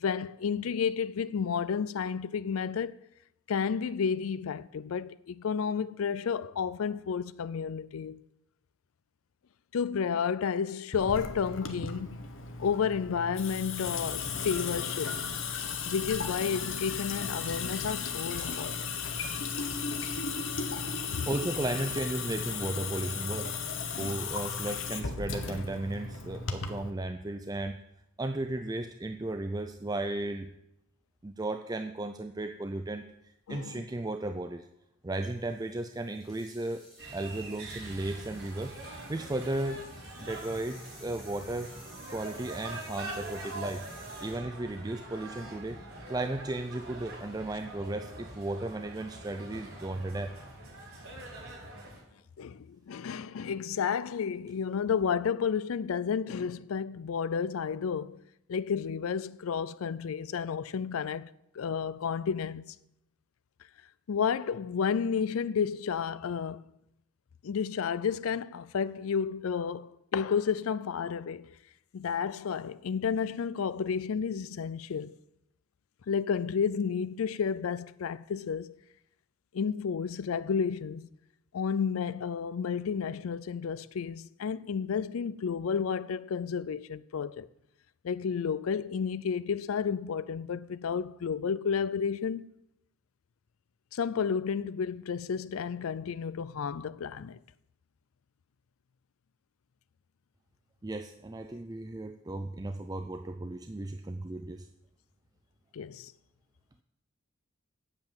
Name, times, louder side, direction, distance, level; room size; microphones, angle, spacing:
voice 1, 0.0-3.0 3.5-8.2 9.7-12.2 12.6-15.2 15.9-18.9 21.1-21.3 24.0-24.2 33.5-33.8 52.4-58.2 58.5-62.8 64.1-66.6 67.4-71.5 71.9-75.2 76.1-78.7 79.5-81.1 81.5-87.5 88.0-92.5 93.9-97.4 105.7-106.1, left 6 dB, 85° left, 0.4 m, -31 dB
Water tap faucet / Sink (filling or washing) / Drip, 10.9-26.9, left 5 dB, 65° left, 1.2 m, -35 dB
voice 2, 21.3-23.6 23.9-27.8 28.2-30.5 31.2-33.1 33.5-34.7 35.0-36.9 37.1-38.7 39.1-39.8 40.2-41.7 42.1-43.8 44.2-45.8 46.1-50.3 100.8-104.7, right 2 dB, 20° right, 0.4 m, -35 dB
sound 1, 35.2-45.4, equal, ahead, 4.6 m, -54 dB
sound 2, 37.0-52.0, right 2 dB, 80° right, 4.9 m, -44 dB
8.9 x 7.7 x 9.0 m
head